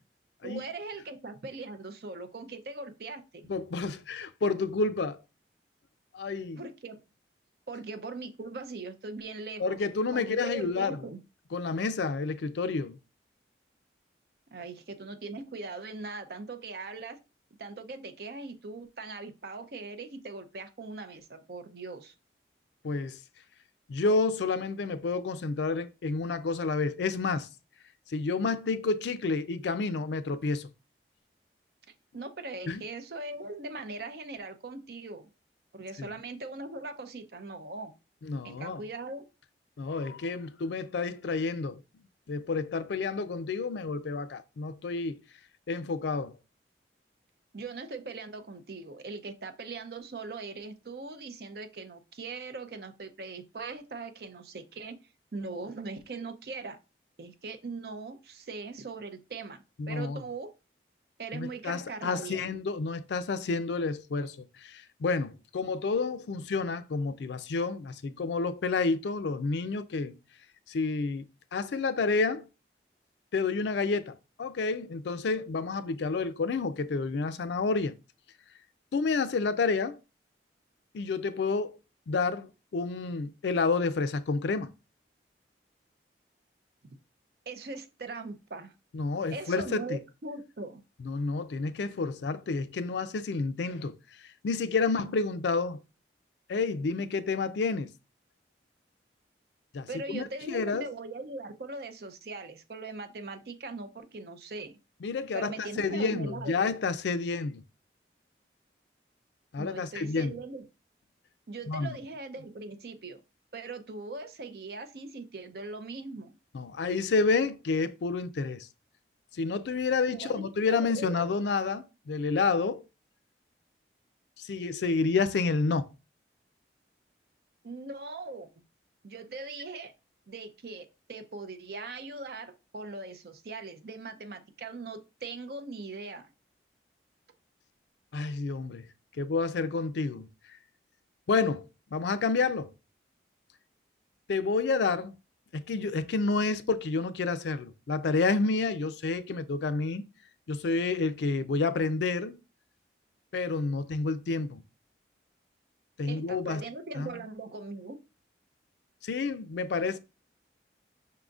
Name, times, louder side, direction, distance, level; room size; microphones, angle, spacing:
voice 1, 0.4-3.5 6.6-7.0 7.7-9.8 10.1-11.2 14.5-17.2 17.6-22.1 32.1-35.3 35.7-37.9 38.4-39.3 47.5-55.0 55.3-56.8 57.2-60.5 61.2-62.4 87.5-88.7 89.3-90.8 99.9-104.7 105.3-106.7 109.6-110.7 111.5-113.2 113.5-116.4 120.1-121.3 127.6-128.5 129.0-129.9 130.3-136.2 156.1-158.0, right 3 dB, 60° right, 0.5 m, -40 dB
voice 2, 3.5-5.2 6.1-6.6 9.6-11.0 11.5-13.0 22.8-23.2 23.9-27.5 28.1-30.7 32.7-32.8 36.0-36.1 38.2-38.8 39.8-41.8 42.3-45.2 45.7-46.3 59.8-60.2 61.3-70.2 70.7-71.3 71.5-72.5 73.3-78.0 78.9-80.0 80.9-81.8 82.1-84.7 88.9-90.0 91.0-94.0 94.4-95.8 96.5-97.9 99.7-100.9 105.0-107.6 109.5-110.4 111.7-112.0 116.5-118.7 119.3-122.8 124.4-125.9 138.1-138.9 139.2-140.6 141.3-142.7 144.3-145.1 145.5-150.1 150.5-152.4 153.3-154.6 156.0-156.6 157.0-157.1 159.0-160.0, left 4 dB, 75° left, 0.4 m, -29 dB
5.5 x 3.8 x 2.4 m
head